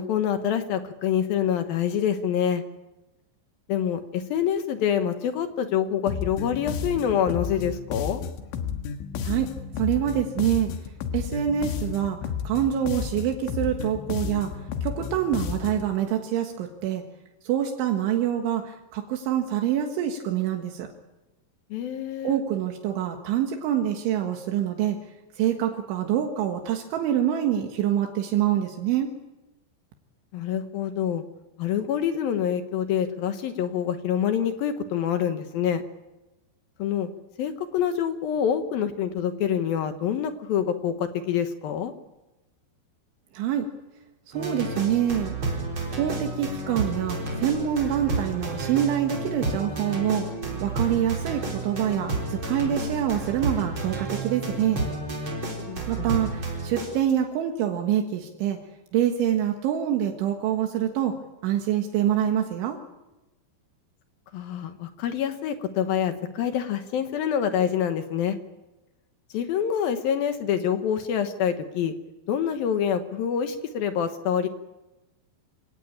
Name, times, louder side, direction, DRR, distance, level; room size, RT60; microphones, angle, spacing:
voice 1, 0.0-2.6 3.7-8.2 21.7-22.4 30.3-31.2 31.6-35.8 36.8-37.1 37.4-41.9 55.7-56.1 64.3-68.4 69.3-71.9 72.3-74.5, left 8 dB, 70° left, 8 dB, 2.4 m, -26 dB
sound 1, 6.1-15.9, left 7 dB, 85° left, 3.9 m, -32 dB
voice 2, 9.8-10.7 11.1-12.2 12.5-14.5 14.8-17.0 17.4-20.9 22.2-25.0 25.4-29.1 43.3-43.7 44.3-45.3 45.9-50.3 50.6-54.8 55.9-58.6 58.9-61.2 61.4-62.8, right 10 dB, 80° right, 3 dB, 4.0 m, -26 dB
sound 2, 44.3-57.1, right 2 dB, 25° right, 4.6 m, -31 dB
27.0 x 17.5 x 8.8 m, 1.0 s
omnidirectional pair, 5.4 m